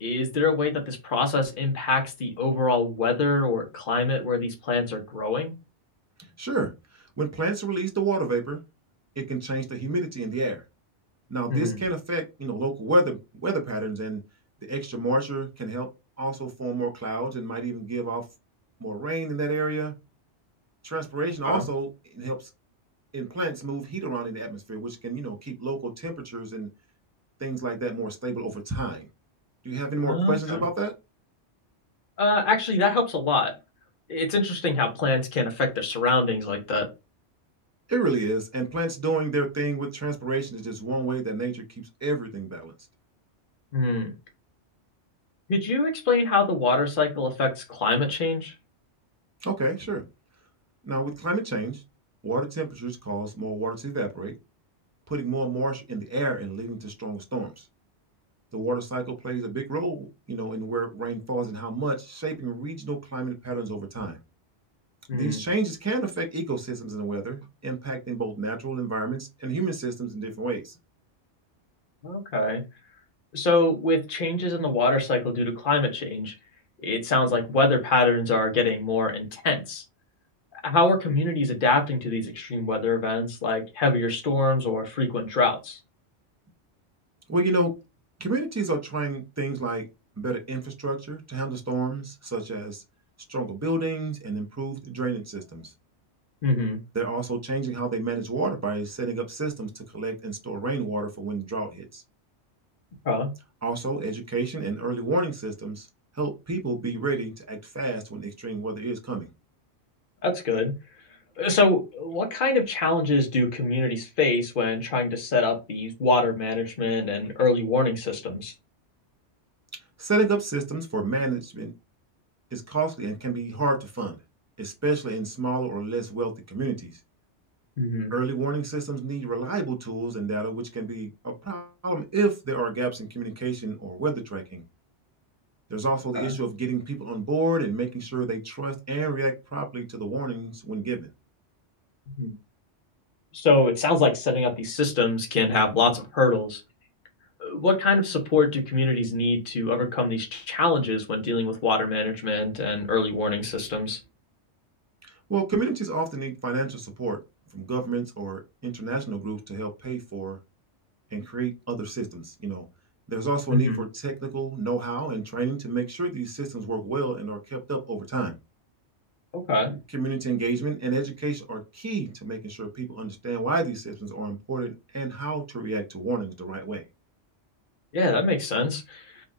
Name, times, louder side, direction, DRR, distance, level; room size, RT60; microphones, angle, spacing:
voice 1, 0.0-5.5 11.5-11.8 21.4-21.6 30.0-30.6 32.2-33.5 34.1-36.9 43.7-44.1 45.5-48.5 65.1-65.4 72.0-72.6 73.3-76.3 76.8-79.8 80.5-85.8 96.4-96.8 103.0-103.3 110.2-110.7 111.4-118.5 127.8-128.1 136.1-136.3 142.2-142.3 143.3-146.6 147.4-154.0 163.5-163.8 169.5-169.8 177.9-179.2, left 3 dB, 50° left, 4 dB, 1.1 m, -24 dB
voice 2, 6.4-8.6 9.2-10.6 11.3-14.2 14.6-15.9 16.2-18.2 18.8-19.9 20.8-22.5 23.1-26.7 27.4-29.1 29.6-30.9 37.9-42.7 49.4-50.0 50.8-51.8 52.2-54.3 55.1-57.6 58.5-64.2 65.1-70.8 87.3-87.7 88.2-89.9 90.2-92.8 93.3-95.7 96.9-102.0 103.6-105.9 106.2-109.3 120.0-121.7 122.5-124.2 124.6-127.0 128.1-134.6 135.7-141.1 155.0-157.2 157.5-160.4 161.1-162.6 163.1-168.3 169.9-176.8, right 3 dB, 20° right, 3 dB, 0.6 m, -29 dB
4.0 x 2.4 x 3.7 m, 0.25 s
omnidirectional pair, 1.2 m